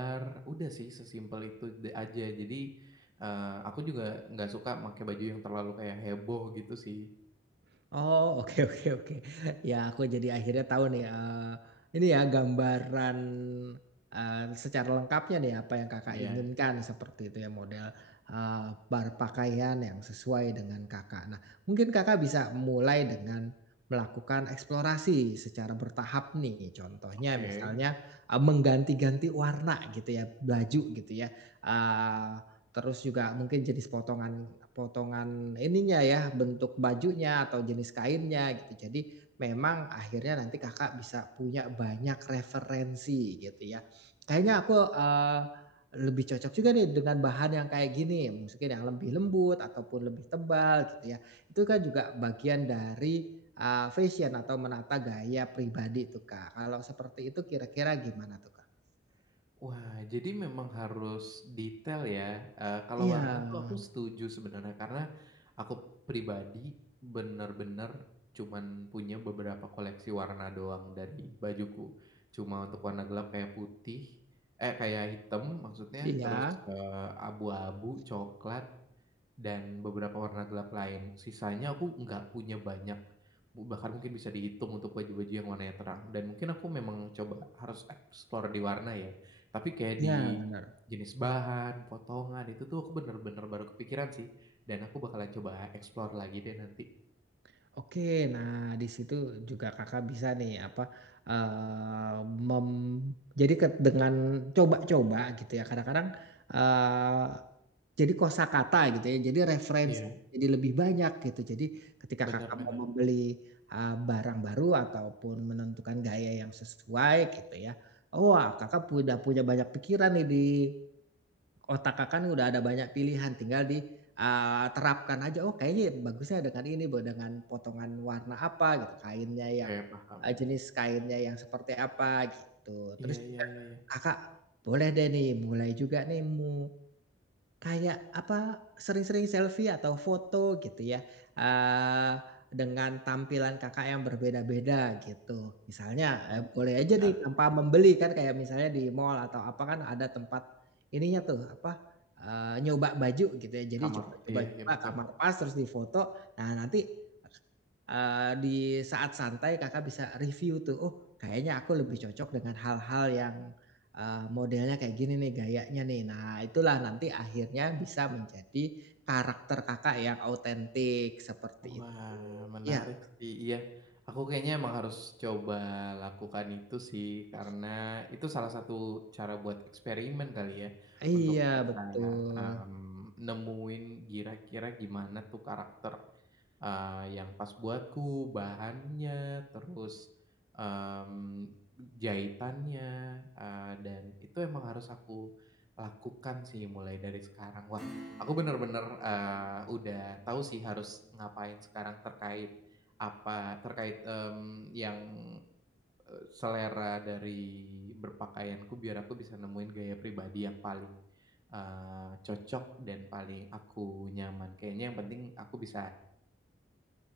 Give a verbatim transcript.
Udah sih sesimpel itu de aja. Jadi, eee, aku juga nggak suka make baju yang terlalu kayak heboh gitu sih. Oh, oke oke oke. Ya aku jadi akhirnya tahu nih, eee, ini ya gambaran, eee, secara lengkapnya nih apa yang Kakak Iya, inginkan seperti itu ya model, eee, berpakaian yang sesuai dengan Kakak. Nah mungkin Kakak bisa mulai dengan melakukan eksplorasi secara bertahap nih. Contohnya oke. misalnya, eee, mengganti-ganti warna gitu ya baju gitu ya, eee, terus juga mungkin jenis potongan potongan ininya ya, bentuk bajunya atau jenis kainnya gitu. Jadi memang akhirnya nanti Kakak bisa punya banyak referensi gitu ya. Kayaknya aku, eee, lebih cocok juga nih dengan bahan yang kayak gini, mungkin yang lebih lembut ataupun lebih tebal gitu ya. Itu kan juga bagian dari, eee, fashion atau menata gaya pribadi tuh, Kak. Kalau seperti itu kira-kira gimana tuh, Kak? Wah, jadi memang harus detail ya, eee, kalau Iya, warna tuh aku setuju sebenarnya karena aku pribadi bener-bener cuman punya beberapa koleksi warna doang dari bajuku. Cuma untuk warna gelap kayak putih eh, kayak hitam maksudnya, terus, iya, eee, abu-abu, coklat, dan beberapa warna gelap lain. Sisanya aku nggak punya banyak, bu bahkan mungkin bisa dihitung untuk baju-baju yang warnanya terang dan mungkin aku memang coba harus explore di warna ya. Tapi kayak iya di bener. jenis bahan, potongan, itu tuh aku bener-bener baru kepikiran sih, dan aku bakalan coba explore lagi deh nanti. Oke, nah di situ juga Kakak bisa nih apa, eee, mem jadi ket dengan coba-coba gitu ya kadang-kadang, eee, jadi kosakata gitu ya, jadi referensi Iya, jadi lebih banyak gitu. Jadi ketika bener Kakak mau bener. membeli, eee, barang baru ataupun menentukan gaya yang sesuai gitu ya, wah Kakak udah punya banyak pikiran nih di otak Kakak nih udah ada banyak pilihan tinggal di, eee, terapkan aja, oh kayaknya bagusnya dengan ini be dengan potongan warna apa gitu, kainnya yang, Oke, paham. eee, jenis kainnya yang seperti apa gitu. Terus Iya iya juga iya iya. Kakak boleh deh nih mulai juga nih mu kayak apa, sering-sering selfie atau foto gitu ya, eee, dengan tampilan Kakak yang berbeda-beda gitu. Misalnya, eee, boleh aja nih Bentar. tanpa membeli kan kayak misalnya di mall atau apa kan ada tempat ininya tuh apa, eee, nyoba baju gitu ya. Jadi Kamar, coba iya iya coba-coba betul. kamar pas terus difoto, nah nanti, eee, di saat santai Kakak bisa review tuh, "Oh kayaknya aku lebih cocok dengan hal-hal yang, eee, modelnya kayak gini nih, gayanya nih." Nah itulah nanti akhirnya bisa menjadi karakter Kakak yang autentik seperti itu. Wah, Iya, menarik sih, iya. Aku kayaknya emang harus coba lakukan itu sih, karena itu salah satu cara buat eksperimen kali ya, untuk iya bisa, betul. mmm, nemuin kira-kira gimana tuh karakter, eee, yang pas buatku, bahannya, terus, mmm, jahitannya, eee, dan itu emang harus aku lakukan sih mulai dari sekarang. Wah, aku bener-bener, eee, udah tahu sih harus ngapain sekarang terkait apa, terkait, mmm, yang, eee, selera dari berpakaianku biar aku bisa nemuin gaya pribadi yang paling, eee, cocok dan paling aku nyaman. Kayaknya yang penting aku bisa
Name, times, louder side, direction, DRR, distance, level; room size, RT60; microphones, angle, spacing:
voice 1, 0.0-7.1 16.1-16.5 27.3-27.7 59.6-65.8 66.1-66.7 67.0-68.0 68.3-74.1 74.6-78.6 79.4-83.0 83.5-87.8 88.1-90.4 90.9-96.7 109.8-110.2 112.2-112.8 129.6-130.2 133.0-133.8 146.3-146.4 146.9-147.1 153.8-154.9 171.6-179.6 179.8-181.3 181.5-186.0 186.6-190.1 190.5-195.3 195.8-202.5 203.0-205.4 206.1-210.9 211.5-215.9, right 1 dB, 20° right, 7 dB, 2.2 m, -40 dB
voice 2, 7.9-11.6 11.9-13.8 14.1-23.5 23.9-32.4 32.7-39.0 39.4-45.6 45.9-53.2 53.6-58.4 63.0-63.7 76.0-76.6 90.0-90.6 97.9-107.4 108.0-109.9 110.3-113.4 113.7-117.7 118.1-120.7 121.7-123.8 124.2-129.7 130.2-132.4 132.7-133.5 133.9-134.3 134.7-136.7 137.6-150.4 150.9-151.8 152.2-153.9 154.3-156.9 157.9-160.9 161.2-163.5 163.9-168.7 169.1-171.8 172.1-172.9 181.0-182.6, right 3 dB, 65° right, 13 dB, 0.9 m, -31 dB
Acoustic guitar / Strum, 197.8-204.0 204.4-204.5, equal, ahead, 5.0 m, -52 dB
26.0 x 19.0 x 6.0 m, 0.73 s
head